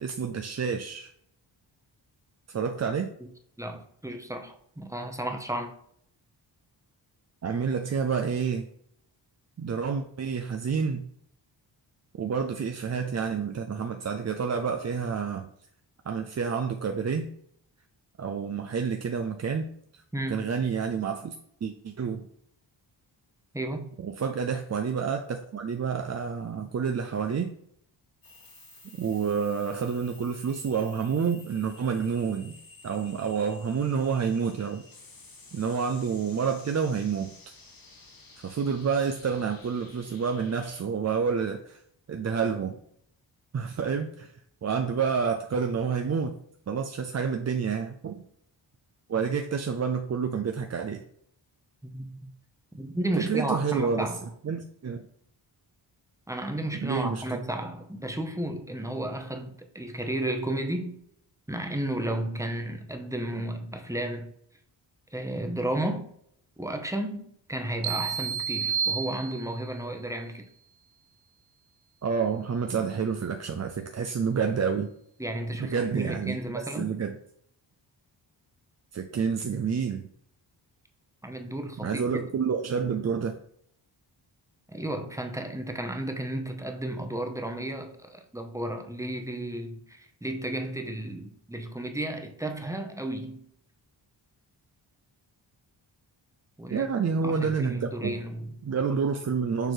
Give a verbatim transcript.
اسمه الدشاش. اتفرجت عليه؟ لا مش بصراحة ما سمعتش عنه. عامل لك فيها بقى ايه، درامي حزين، وبرضه في افيهات يعني من بتاعت محمد سعد كده طالع بقى فيها. عامل فيها عنده كاباريه او محل كده ومكان. كان مم. غني يعني ومعاه فلوس كتير. ايوه. وفجأة ضحكوا عليه بقى اتفقوا عليه بقى كل اللي حواليه، وخدوا منه كل فلوسه وأوهموه إن هو مجنون. أو أو أوهموه إن هو هيموت يعني، إن هو عنده مرض كده وهيموت. ففضل بقى يستغنى عن كل فلوسه بقى من نفسه، هو بقى هو اللي اداها لهم. فاهم؟ وعنده بقى اعتقاد إن هو هيموت خلاص، مش عايز حاجة من الدنيا يعني. وبعد كده اكتشف بقى إن كله كان بيضحك عليه. عندي مشكلة فكرته مع محمد حلوة بس. سعد. أنا عندي مشكلة ليه مع محمد المشكلة؟ سعد، بشوفه إن هو أخد الكارير الكوميدي، مع إنه لو كان قدم أفلام آه، دراما وأكشن كان هيبقى أحسن بكتير، وهو عنده الموهبة إن هو يقدر يعمل كده. اه، محمد سعد حلو في الأكشن على فكرة، تحس إنه جد أوي. يعني أنت شفت بجد فيلم يعني الكنز تحس مثلا؟ بجد. في الكنز جميل. عامل دور أنا عايز أقول لك خطير. كله شاب بالدور ده. أيوه، فأنت أنت كان عندك إن أنت تقدم أدوار درامية آه، جبارة. ليه ليه ليه اتجهت لل... للكوميديا التافهة أوي، وإن أنت يعني هو ده اللي عشان فيلم نجحه. دورين؟ جاله دوره في فيلم الناظر.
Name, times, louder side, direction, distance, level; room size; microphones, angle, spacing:
voice 1, 0.0-1.1 2.5-3.1 7.4-8.7 9.6-11.1 12.2-15.5 16.1-17.3 18.2-19.7 20.3-21.3 21.6-22.2 24.0-27.5 29.0-32.6 32.8-34.8 35.5-37.4 38.4-41.8 42.1-42.8 43.5-44.3 44.6-46.3 46.7-48.2 49.1-51.0 53.2-54.1 54.4-55.1 56.7-57.2 72.0-74.9 75.6-76.4 76.7-77.2 78.9-80.1 81.8-83.4 96.7-98.2 98.6-99.7, right 6 dB, 35° right, 0.5 m, -29 dB
voice 2, 3.6-5.7 20.1-20.5 23.5-23.9 51.8-52.3 52.7-54.3 56.3-60.9 61.5-64.3 65.1-66.1 66.6-70.5 75.2-76.9 81.2-82.0 84.7-93.4 96.6-96.9 97.2-98.6, right 1 dB, 5° right, 0.9 m, -33 dB
sound 1, 28.2-40.8, left 3 dB, 50° left, 1.6 m, -52 dB
sound 2, 67.8-69.8, right 7 dB, 85° right, 0.6 m, -30 dB
6.8 x 3.0 x 4.5 m
cardioid pair, 75°, 46 cm